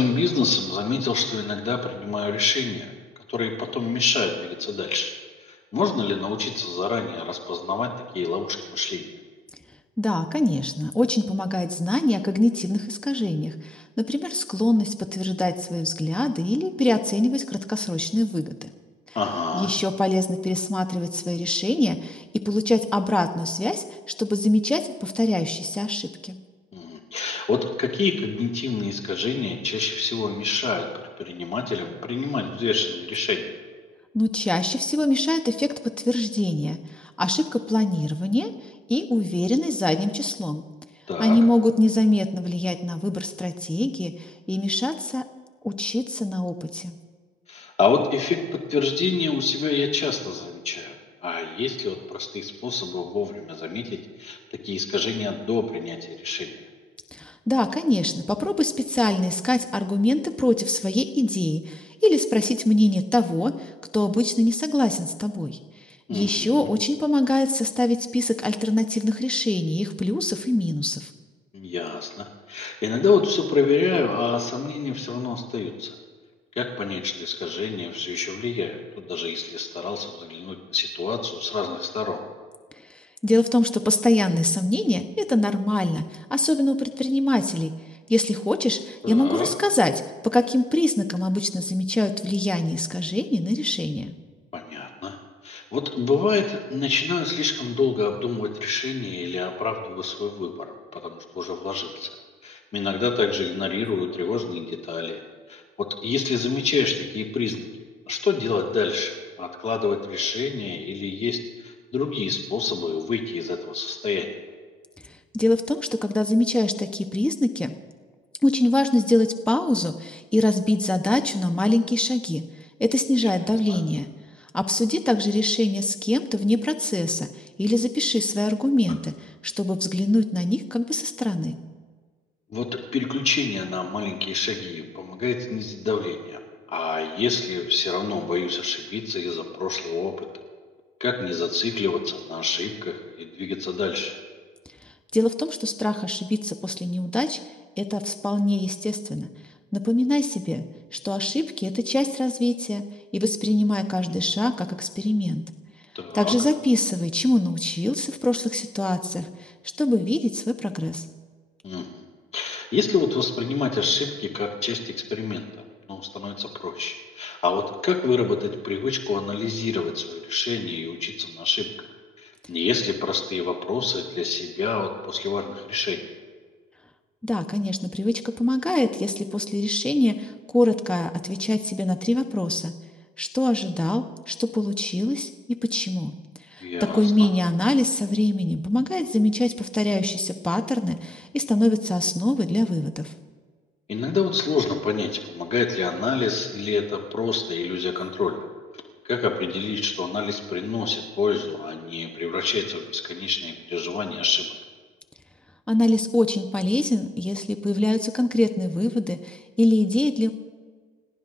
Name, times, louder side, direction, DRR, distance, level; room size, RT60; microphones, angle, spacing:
voice 1, 0.0-2.9 3.3-5.1 5.4-9.1 19.1-19.7 26.7-33.5 41.1-41.4 47.5-50.9 51.2-54.4 54.6-56.6 66.1-66.7 71.5-75.9 76.6-82.2 89.0-89.5 94.5-95.2 95.4-102.1 102.4-105.2 105.5-105.6 106.0-107.7 108.1-114.3 123.2-123.3 123.7-123.8 132.5-136.4 136.7-140.1 141.0-144.2 155.9-156.3 161.6-162.0 162.3-165.4 165.9-171.7 172.2-176.0 186.6-187.3 193.9-198.4 199.0-204.5, left 5 dB, 40° left, 2 dB, 2.1 m, -27 dB
voice 2, 10.0-18.7 19.5-23.8 24.2-26.4 34.1-35.7 36.0-38.5 38.9-40.6 41.2-45.2 45.6-47.0 57.1-65.6 66.1-71.1 83.2-87.7 88.1-89.9 90.3-94.1 115.3-117.7 118.4-122.4 122.8-124.1 124.5-127.3 127.6-131.6 145.1-147.4 147.8-149.3 149.7-150.6 151.0-152.8 153.1-155.4 156.1-159.5 159.8-161.0 177.2-182.7 183.2-185.3 185.7-186.1 186.6-186.7 186.9-193.1 205.7-210.3, left 1 dB, 5° left, 6 dB, 1.0 m, -23 dB
30.0 x 17.5 x 2.7 m, 1.5 s
cardioid pair, 110°, 17 cm